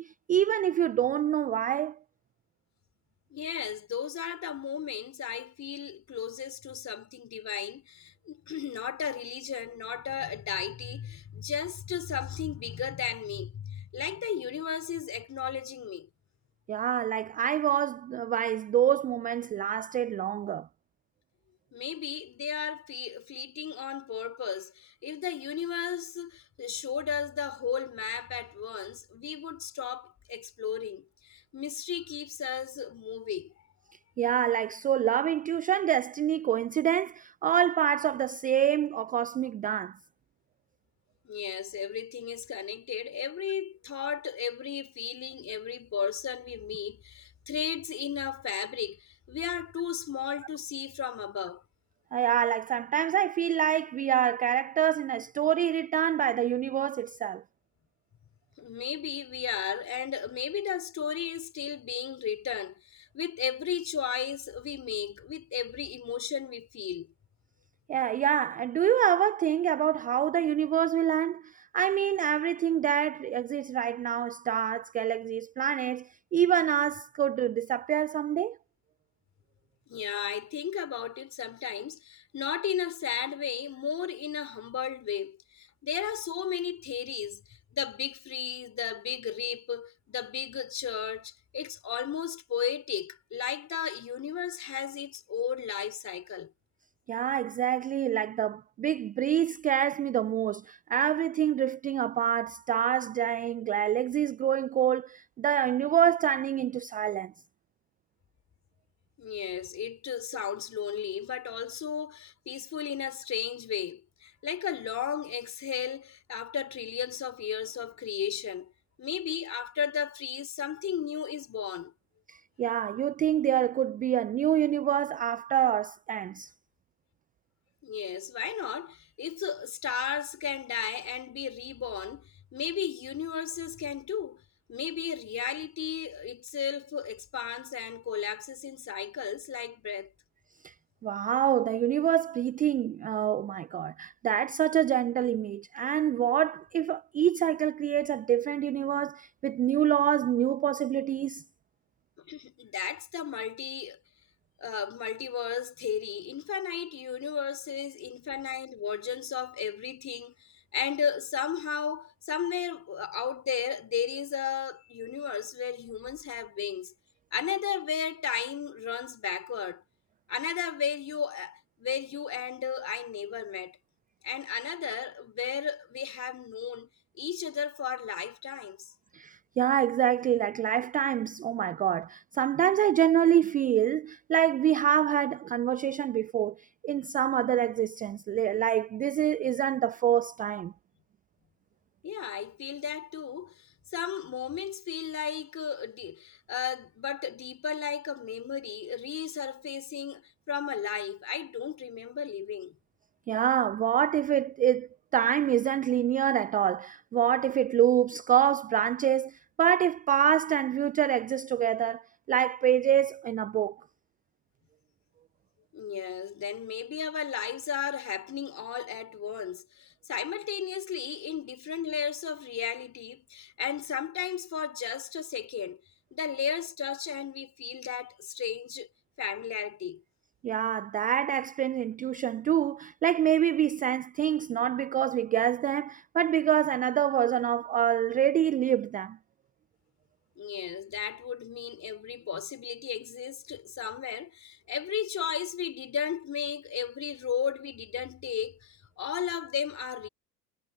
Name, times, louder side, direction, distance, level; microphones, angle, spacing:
voice 1, 0.0-2.0 16.7-20.7 34.2-40.0 52.1-57.4 67.9-78.6 97.1-107.3 122.3-126.5 140.6-140.7 141.0-151.4 179.1-190.7 203.3-212.0 212.3-213.8 230.4-239.2, right 10 dB, 20° right, 0.4 m, -26 dB
voice 2, 3.3-16.1 21.7-33.5 41.2-51.6 58.6-67.1 79.9-96.5 109.2-118.7 119.0-121.9 127.8-134.4 134.7-140.1 152.3-154.0 154.6-166.9 167.3-169.8 170.3-173.8 174.2-176.9 177.2-178.8 192.0-193.7 193.9-202.8 215.7-225.8 226.1-228.9 229.2-230.0 240.4-250.1, left 8 dB, 35° left, 3.7 m, -34 dB
hypercardioid pair, 75°, 47 cm